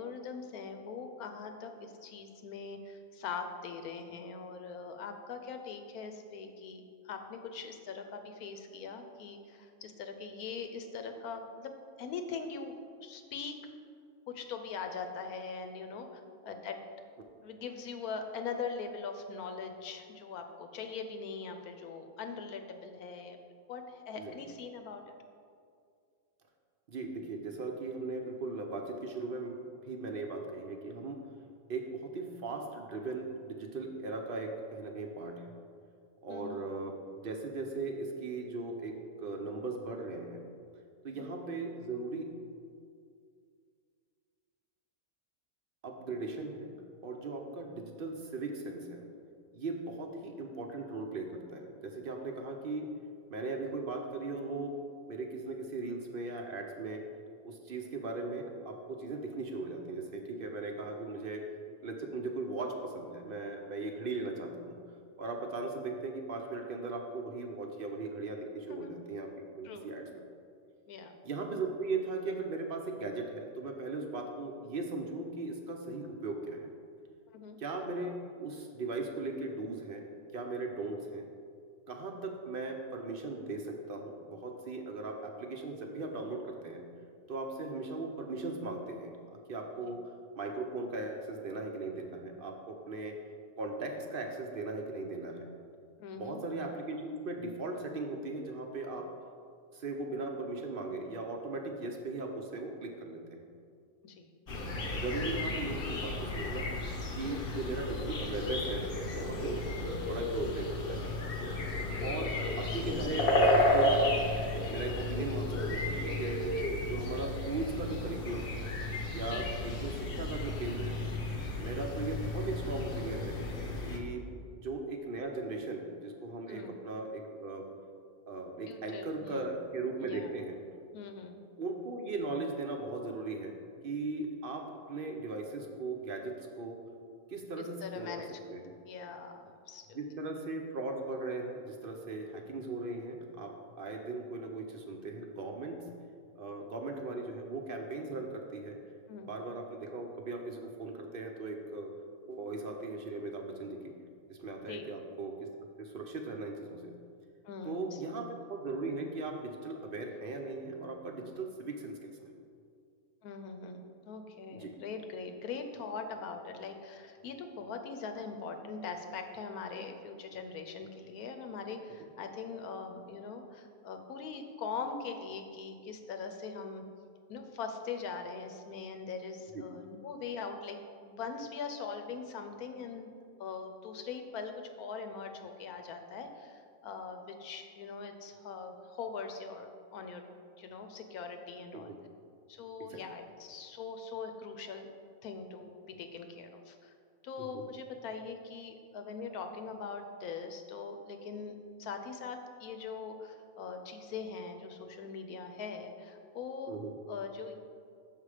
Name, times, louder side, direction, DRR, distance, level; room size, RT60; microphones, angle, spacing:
voice 1, 0.0-11.7 12.0-12.7 13.0-13.6 14.3-16.8 17.4-23.4 23.7-25.1 36.3-36.6 68.7-68.9 69.6-69.9 70.9-71.1 77.3-77.6 89.8-90.0 96.0-96.4 104.0-104.3 116.6-116.7 119.3-119.5 124.4-124.5 126.5-126.7 128.7-129.6 130.0-130.3 130.9-131.4 137.8-138.3 138.8-140.0 149.1-149.3 154.7-154.9 157.4-158.0 163.2-176.8 177.3-180.8 181.0-183.1 183.4-190.3 190.6-192.0 192.5-194.9 195.2-196.9 197.2-206.7 207.1-207.6, left 5 dB, 90° left, 6 dB, 1.2 m, -42 dB
voice 2, 26.9-29.6 29.9-31.2 31.7-35.5 36.2-37.0 37.2-38.9 39.2-40.4 41.0-42.3 45.8-46.7 47.0-49.0 49.5-52.9 53.3-54.7 55.1-57.0 57.4-61.4 61.8-64.8 65.2-69.3 69.6-70.1 71.2-76.7 77.6-80.0 80.3-81.3 81.9-86.8 87.3-90.0 90.4-93.1 93.6-95.4 96.2-99.1 99.7-103.5 104.9-106.7 107.1-108.9 109.1-111.1 112.0-114.2 114.7-116.5 116.8-118.5 119.1-121.0 121.6-123.4 123.9-124.2 124.5-127.7 128.3-130.6 131.6-133.5 133.8-134.6 134.9-136.8 137.3-138.1 138.5-138.6 140.0-143.5 143.8-145.8 146.4-148.8 149.3-151.9 152.3-153.9 154.3-155.5 155.8-157.0 157.7-162.3 164.6-164.8 179.5-179.6 191.7-192.0 192.8-193.0 197.5-197.6 206.7-206.9, right 3 dB, 55° right, 3 dB, 0.7 m, -38 dB
sound 1, 104.5-124.0, left 1 dB, 45° left, 0.9 m, -33 dB
6.6 x 5.4 x 4.9 m, 2.3 s
omnidirectional pair, 1.5 m